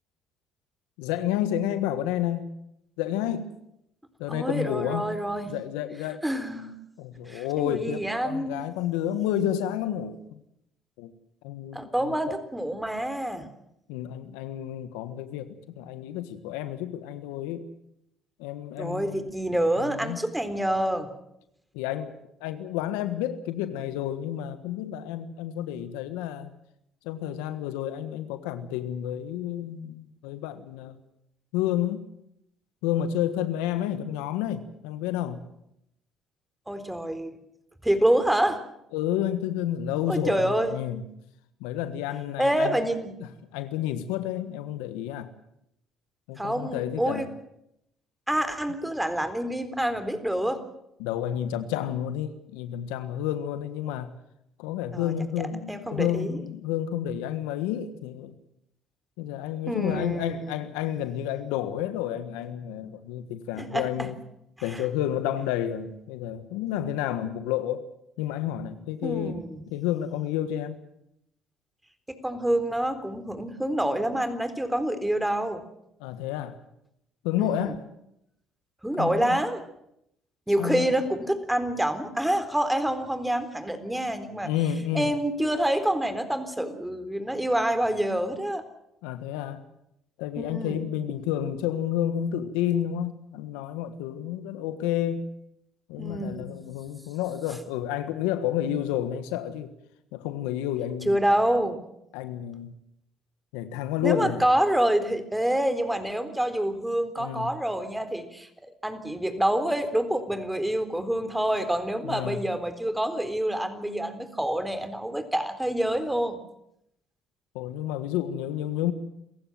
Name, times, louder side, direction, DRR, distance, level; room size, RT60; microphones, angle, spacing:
voice 1, 1.0-2.5 3.0-3.6 4.2-5.1 5.5-6.2 7.0-10.2 11.0-11.1 11.4-12.1 13.9-17.7 18.4-19.3 19.8-20.2 21.7-26.5 27.0-31.0 31.5-32.1 32.8-35.4 38.9-41.0 41.6-42.8 43.2-45.3 46.3-47.3 51.0-54.1 54.6-58.3 59.2-64.2 64.6-67.9 68.2-69.4 69.7-70.8 76.0-76.6 77.2-77.8 79.0-79.4 80.6-80.9 84.3-85.1 89.0-89.6 90.2-95.3 95.9-99.7 100.1-101.2 102.1-102.7 103.5-104.4 107.2-107.5 112.0-112.4 117.5-118.9, left 11 dB, 85° left, 10 dB, 1.5 m, -30 dB
voice 2, 4.3-5.5 6.2-6.7 7.3-8.5 11.7-13.5 18.8-21.1 36.7-37.4 37.8-38.6 40.1-40.8 42.4-43.2 46.4-47.3 48.3-50.6 54.9-55.1 55.7-56.4 59.7-60.5 63.6-64.1 64.7-64.8 69.0-69.6 72.1-75.6 77.4-77.7 78.8-79.6 80.5-84.5 84.9-88.6 90.4-90.8 96.0-96.5 101.0-101.8 104.0-116.4, right 1 dB, 5° right, 10 dB, 3.9 m, -27 dB
28.0 x 15.5 x 7.7 m, 0.80 s
supercardioid pair, 65°, 0 cm